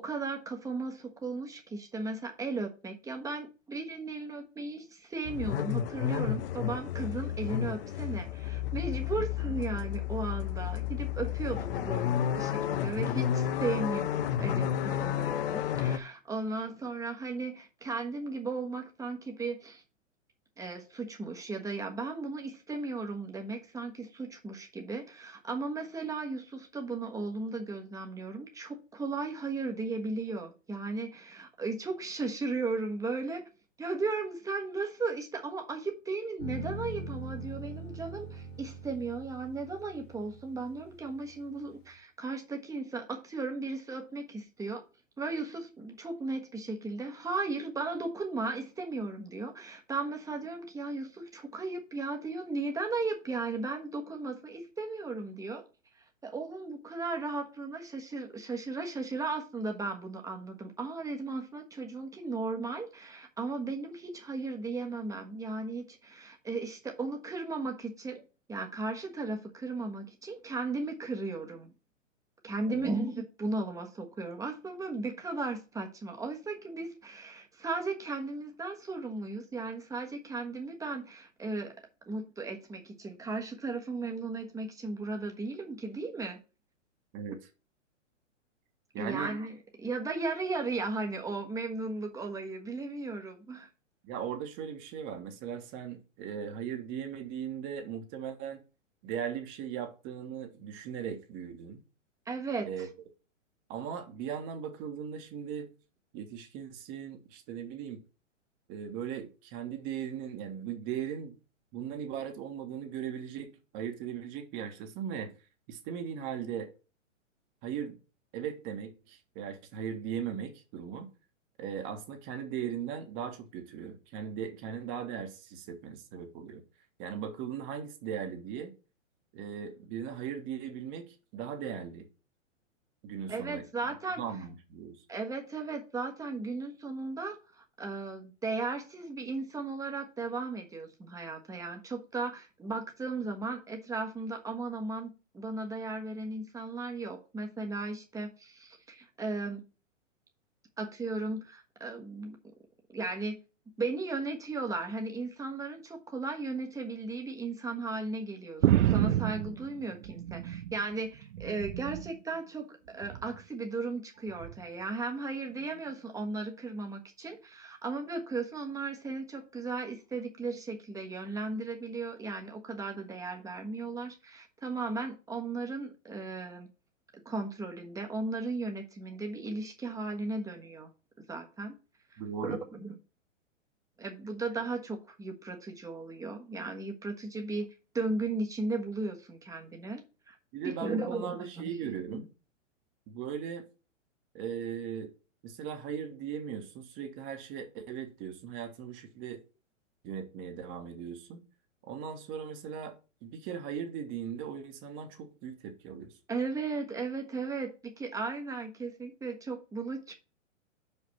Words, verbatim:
O kadar kafama sokulmuş ki işte mesela el öpmek. Ya ben birinin elini öpmeyi hiç sevmiyordum. Hatırlıyorum babam kızın elini öpsene. Mecbursun yani o anda. Gidip öpüyordum zorunlu bir şekilde ve hiç sevmiyordum el öpmeyi. Ondan sonra hani kendim gibi olmak sanki bir e, suçmuş ya da ya ben bunu istemiyorum demek sanki suçmuş gibi. Ama mesela Yusuf'ta bunu oğlumda gözlemliyorum. Çok kolay hayır diyebiliyor. Yani e, çok şaşırıyorum böyle. Ya diyorum sen nasıl işte ama ayıp değil mi? Neden ayıp ama diyor benim canım istemiyor. Ya neden ayıp olsun? Ben diyorum ki ama şimdi bu karşıdaki insan atıyorum birisi öpmek istiyor. Ve Yusuf çok net bir şekilde hayır bana dokunma istemiyorum diyor. Ben mesela diyorum ki ya Yusuf çok ayıp ya diyor. Neden ayıp yani ben dokunmasını istemiyorum diyor. Ve onun bu kadar rahatlığına şaşır, şaşıra şaşıra aslında ben bunu anladım. Aa dedim aslında çocuğunki normal ama benim hiç hayır diyememem. Yani hiç e, işte onu kırmamak için yani karşı tarafı kırmamak için kendimi kırıyorum. Kendimi üzüp bunalıma sokuyorum. Aslında ne kadar saçma. Oysa ki biz sadece kendimizden sorumluyuz. Yani sadece kendimi ben e, mutlu etmek için, karşı tarafı memnun etmek için burada değilim ki, değil mi? Evet. Yani Yani ya da yarı yarıya hani o memnunluk olayı bilemiyorum. ya orada şöyle bir şey var. Mesela sen e, hayır diyemediğinde muhtemelen değerli bir şey yaptığını düşünerek büyüdün. E, Evet. Ama bir yandan bakıldığında şimdi yetişkinsin, işte ne bileyim, e, böyle kendi değerinin, yani bu değerin bundan ibaret olmadığını görebilecek, ayırt edebilecek bir yaştasın ve istemediğin halde hayır evet demek veya işte hayır diyememek durumu e, aslında kendi değerinden daha çok götürüyor. Kendi de, kendini daha değersiz hissetmene sebep oluyor. Yani bakıldığında hangisi değerli diye e, birine hayır diyebilmek daha değerli günün sonunda. Evet zaten Bunu anlamış oluyoruz. Evet evet zaten günün sonunda e, değersiz bir insan olarak devam ediyorsun hayata. Yani çok da baktığım zaman etrafımda aman aman bana değer veren insanlar yok. Mesela işte e, atıyorum e, yani beni yönetiyorlar. Hani insanların çok kolay yönetebildiği bir insan haline geliyorsun. Sana saygı duymuyor kimse. Yani e, gerçekten çok e, aksi bir durum çıkıyor ortaya. Yani hem hayır diyemiyorsun onları kırmamak için. Ama bir bakıyorsun onlar seni çok güzel istedikleri şekilde yönlendirebiliyor. Yani o kadar da değer vermiyorlar. Tamamen onların e, kontrolünde, onların yönetiminde bir ilişki haline dönüyor zaten. Doğru. E, bu da daha çok yıpratıcı oluyor. Yani yıpratıcı bir döngünün içinde buluyorsun kendini. Bir de Bir ben bu türlü konularda şeyi görüyorum. Böyle e, mesela hayır diyemiyorsun. Sürekli her şeye evet diyorsun. Hayatını bu şekilde yönetmeye devam ediyorsun. Ondan sonra mesela bir kere hayır dediğinde o insandan çok büyük tepki alıyorsun. Evet, evet, evet. Bir ki aynen kesinlikle çok bunu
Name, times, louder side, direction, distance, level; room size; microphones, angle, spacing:
voice 1, 0.0-19.8 20.6-33.4 33.8-44.8 45.2-55.6 56.2-68.2 68.5-71.7 72.4-81.7 82.1-86.4 88.9-93.7 102.3-102.7 133.3-134.2 135.1-149.6 150.8-152.4 152.9-153.4 153.8-176.7 177.2-180.9 181.2-181.7 182.4-182.9 184.0-187.7 187.9-190.0 190.3-190.4 190.6-192.2 206.3-210.1, right 3 dB, 10° right, 1.3 m, -36 dB
sound 1, 5.3-16.0, left 10 dB, 45° left, 0.7 m, -31 dB
sound 2, 36.4-41.9, right 1 dB, 65° left, 2.7 m, -43 dB
voice 2, 88.9-89.3 94.0-98.6 99.0-101.8 102.6-102.9 103.7-105.7 106.1-108.0 108.7-111.3 111.7-115.4 115.7-116.7 117.6-117.9 118.3-121.1 121.6-126.6 127.0-128.7 129.3-132.1 133.0-133.6 134.2-135.0 182.2-182.6 190.5-192.3 193.1-193.7 194.3-195.1 195.4-199.4 200.0-201.4 201.8-203.0 203.2-206.1, right 8 dB, 30° right, 1.5 m, -38 dB
sound 3, 158.6-160.9 161.2-162.2 163.0-163.4 164.4-164.6, right 12 dB, 70° right, 0.5 m, -29 dB
5.7 x 5.5 x 5.7 m
hypercardioid pair, 125°, 38 cm